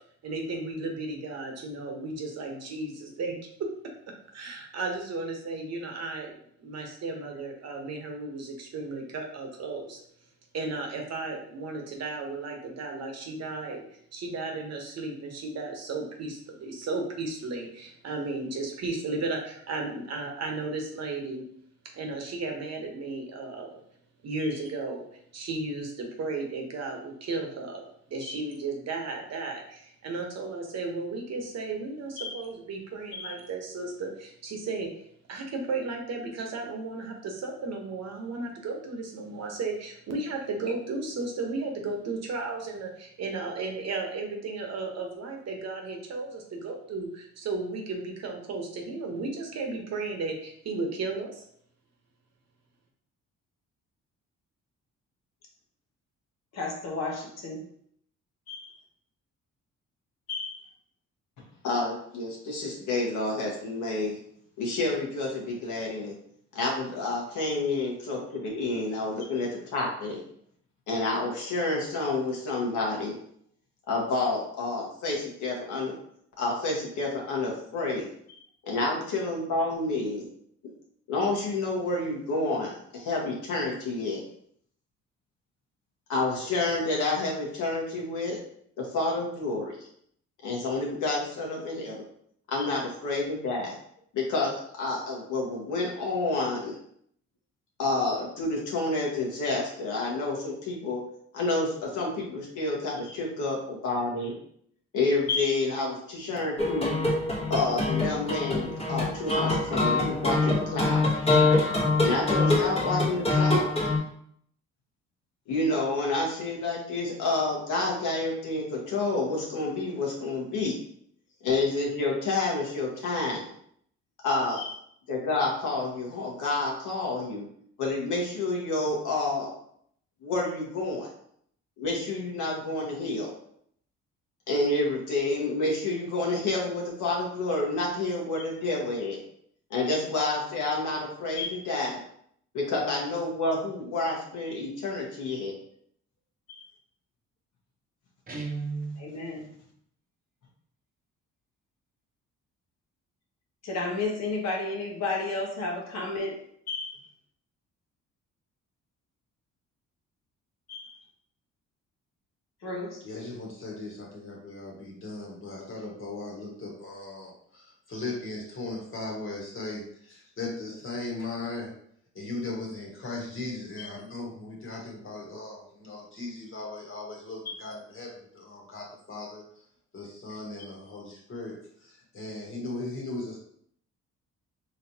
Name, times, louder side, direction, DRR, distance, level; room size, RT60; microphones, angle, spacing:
voice 1, 0.2-3.7 4.3-6.3 6.6-10.0 10.5-13.8 14.1-21.4 21.9-23.8 24.2-25.0 25.3-34.9 35.3-51.4, right 3 dB, 60° right, 2 dB, 1.0 m, -34 dB
voice 2, 56.5-57.6 58.5-58.7 60.3-60.6 92.6-92.7 103.1-103.2 105.3-105.6 124.6-124.7 141.4-141.5 146.5-146.6 149.0-149.5 153.6-156.4 156.7-157.0 160.7-160.9 162.6-163.0 173.8-173.9 177.4-177.6, left 3 dB, 60° left, 0 dB, 1.2 m, -32 dB
voice 3, 61.6-64.2 64.6-66.1 66.5-70.2 70.9-73.2 73.9-75.9 76.4-78.2 78.7-80.3 81.1-84.2 86.1-88.4 88.8-89.8 90.4-92.0 92.5-93.8 94.1-96.8 97.8-101.0 101.3-104.3 104.9-106.9 107.5-111.4 112.0-113.7 115.5-120.7 121.4-123.5 124.2-124.6 125.1-127.5 127.8-129.5 130.2-131.1 131.8-133.3 134.5-139.2 139.7-142.0 142.5-145.5, left 2 dB, 80° left, -2 dB, 1.4 m, -29 dB
sound 1, 106.6-114.0, left 2 dB, 20° left, 1.2 m, -25 dB
Guitar, 148.3-149.1, right 4 dB, 30° right, 0.9 m, -33 dB
voice 4, 163.0-171.7 172.1-179.6 179.9-183.4, left 2 dB, 45° left, -2 dB, 1.5 m, -38 dB
3.9 x 3.2 x 2.8 m, 0.66 s
cardioid pair, 90°, 30 cm